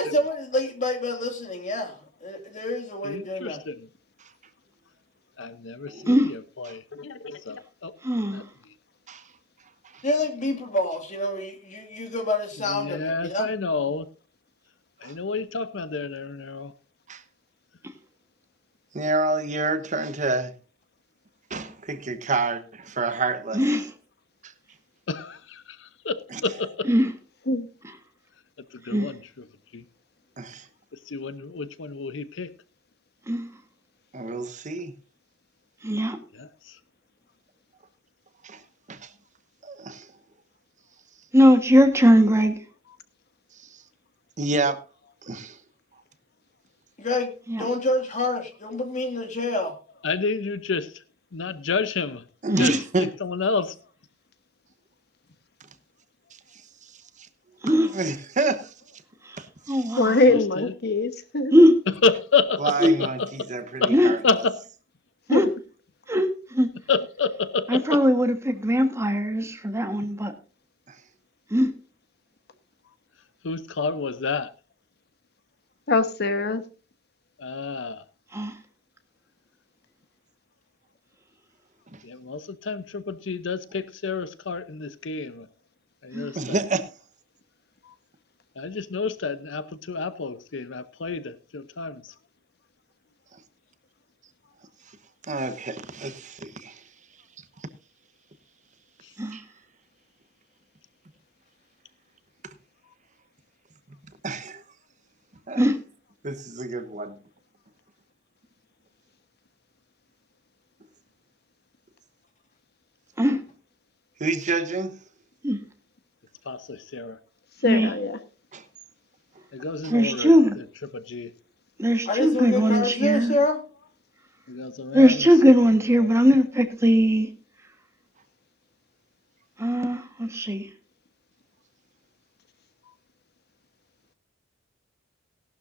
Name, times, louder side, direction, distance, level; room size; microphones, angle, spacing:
voice 1, 0.0-3.6 10.0-13.5 47.0-49.8 122.1-123.6, left 1 dB, 40° left, 2.2 m, -27 dB
voice 2, 3.0-3.9 5.4-7.9 8.3-8.4 12.7-14.1 15.0-16.7 25.1-25.6 26.0-26.9 28.8-29.2 29.7-29.8 31.1-32.5 36.4-36.5 50.0-50.9 51.3-52.2 52.6-52.7 53.2-53.7 60.6-60.7 62.0-63.5 63.8-63.9 64.2-64.5 66.9-68.0 73.4-74.5 77.4-78.0 82.0-85.5 86.0-86.6 88.6-92.0 116.5-117.2 119.5-120.3 120.9-121.3 124.5-125.3 126.0-126.2, left 4 dB, 75° left, 0.7 m, -29 dB
voice 3, 8.0-8.4 23.5-23.9 26.8-27.1 28.9-29.1 33.3-33.5 35.8-36.2 41.3-42.6 47.5-47.6 52.5-52.8 57.6-57.9 59.7-60.2 61.5-61.7 62.8-63.0 63.9-64.1 65.3-65.5 66.1-66.7 67.7-70.3 71.5-71.7 78.3-78.5 86.1-86.3 99.2-99.4 105.6-105.8 113.2-113.4 115.4-115.6 117.6-117.9 119.9-120.6 121.8-123.4 124.9-127.3 129.6-130.7, equal, 15° right, 1.3 m, -19 dB
voice 4, 18.9-20.5 21.5-23.6 24.4-24.5 26.3-26.4 30.4-30.6 34.1-34.9 38.4-38.6 38.9-39.1 39.6-40.1 44.4-44.8 45.3-45.6 52.4-53.1 57.9-58.7 59.7-60.0 62.6-64.2 81.9-82.0 86.3-86.9 95.3-96.8 97.6-97.7 99.3-99.4 104.2-104.6 105.5-105.6 106.2-107.1 114.2-114.9 118.5-118.6 119.8-119.9, right 3 dB, 40° right, 1.0 m, -28 dB
voice 5, 60.0-61.5 65.3-65.5 75.9-76.6 117.6-118.2, left 2 dB, 60° left, 1.2 m, -22 dB
17.5 x 11.5 x 2.6 m
head